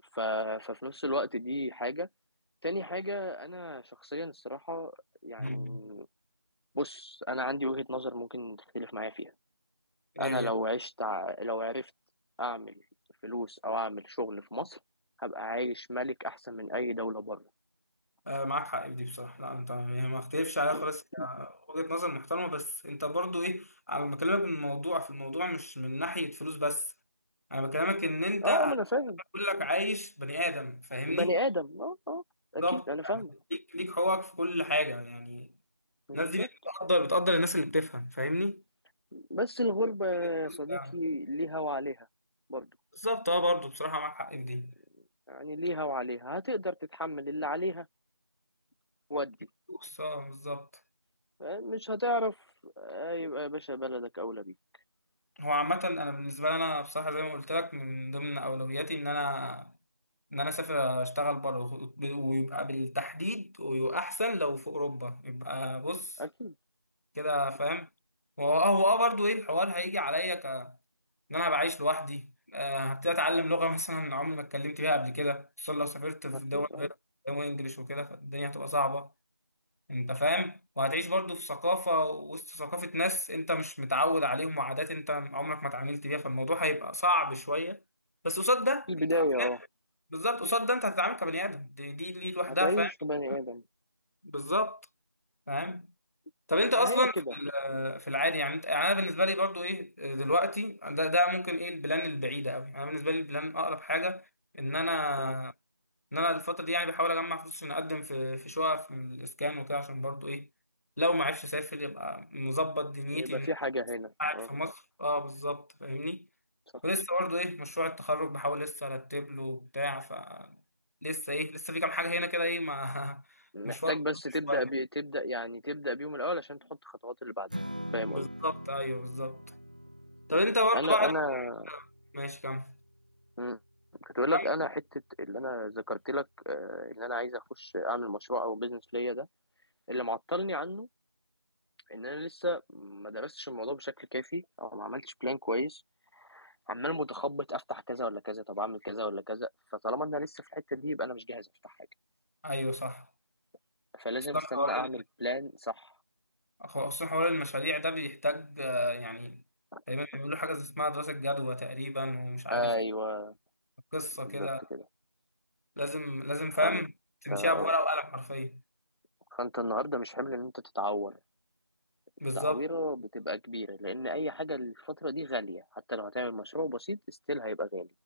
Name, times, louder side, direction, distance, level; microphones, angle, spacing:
voice 1, 0.1-2.1 2.6-5.0 5.2-6.1 6.7-9.3 10.2-11.9 12.4-12.7 13.2-14.8 15.2-17.4 20.7-20.8 21.2-21.3 28.4-29.2 31.1-32.2 32.5-33.3 36.1-36.5 39.1-42.1 42.5-42.7 45.3-47.9 49.1-49.4 51.4-52.4 52.6-54.5 66.2-66.5 76.3-76.9 88.9-89.6 92.5-93.6 96.7-97.3 105.2-105.4 113.1-114.5 123.5-127.6 127.9-128.3 130.7-131.7 133.4-133.6 134.0-139.3 139.9-140.9 141.9-145.8 146.2-151.7 153.9-155.9 159.7-159.8 162.5-163.3 164.2-164.8 166.6-166.8 167.3-167.7 169.3-171.2 172.3-177.9, left 1 dB, 70° left, 5.0 m, -33 dB
voice 2, 5.4-5.9 10.2-10.5 18.3-26.9 27.5-28.7 29.3-31.4 32.6-33.1 33.5-35.5 36.1-38.6 40.5-41.0 43.0-44.7 49.7-50.7 55.4-59.7 60.3-66.2 67.2-67.9 68.4-70.8 71.3-76.9 77.2-79.1 79.9-87.8 88.2-89.5 90.1-92.9 94.2-94.8 95.5-95.9 96.5-104.2 104.5-105.5 106.1-110.5 111.0-113.5 114.2-116.3 116.8-120.6 121.0-123.2 123.6-124.0 124.5-124.7 128.1-129.4 130.3-131.8 132.1-132.8 134.3-134.5 152.4-153.1 154.3-154.9 156.6-159.4 159.9-162.7 163.9-164.7 165.8-166.9 167.2-168.6 172.2-172.6, left 1 dB, 35° left, 5.4 m, -31 dB
Strum, 127.5-133.8, equal, 20° right, 1.5 m, -43 dB
figure-of-eight pair, 180°, 14 cm